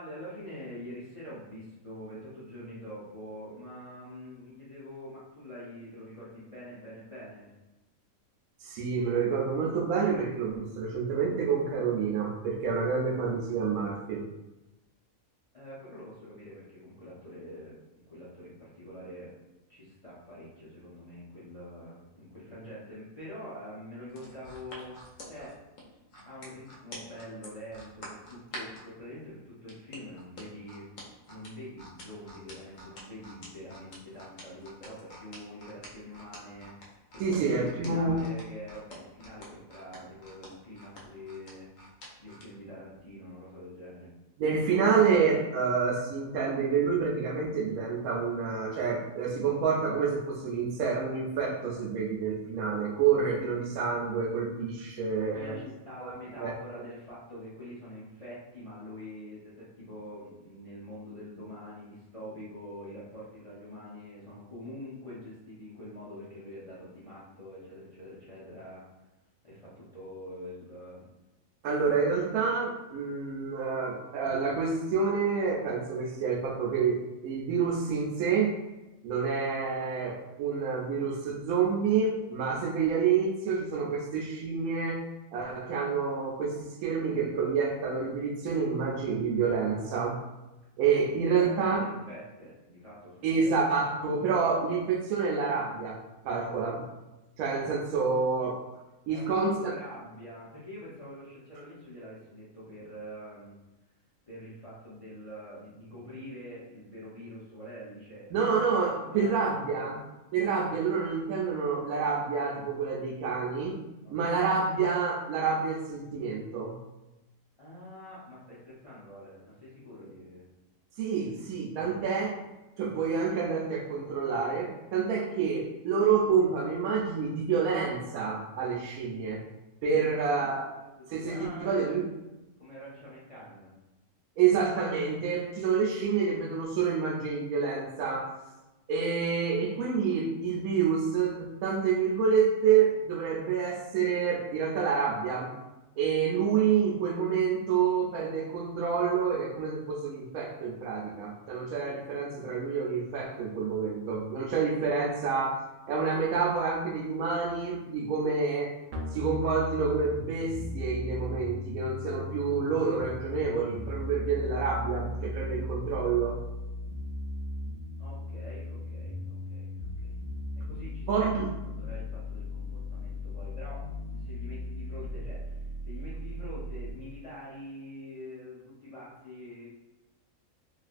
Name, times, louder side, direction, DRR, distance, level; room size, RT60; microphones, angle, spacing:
voice 1, 0.0-7.5 15.5-19.3 19.7-25.0 25.3-25.6 26.3-31.0 31.3-36.7 37.3-41.7 42.2-44.1 55.3-68.8 69.4-71.1 90.9-93.5 99.1-103.6 104.3-108.6 109.0-109.9 114.2-114.4 117.6-120.4 121.1-121.3 121.7-121.9 129.9-130.1 130.8-130.9 131.1-132.0 132.6-133.8 168.0-170.2 170.7-171.3 171.8-175.6 175.8-179.7, equal, 40° left, -9 dB, 0.5 m, -45 dB
voice 2, 8.6-14.2 37.2-38.2 44.4-55.6 56.0-56.5 71.6-78.5 79.0-90.2 90.8-91.9 93.2-96.9 97.4-98.6 99.1-99.8 108.3-110.0 110.3-113.8 114.1-116.8 121.0-122.3 122.8-129.4 129.8-130.7 131.1-132.1 134.4-138.3 138.9-145.6 146.0-158.7 159.1-166.4 171.1-171.5, right 5 dB, 85° right, 0 dB, 1.0 m, -28 dB
sound 1, 24.1-28.9 29.7-42.5 42.9-43.1, equal, 70° left, 1.1 m, -47 dB
sound 2, 158.9-176.9, left 1 dB, 60° right, 0.6 m, -37 dB
3.2 x 2.4 x 2.4 m, 1.0 s
omnidirectional pair, 1.5 m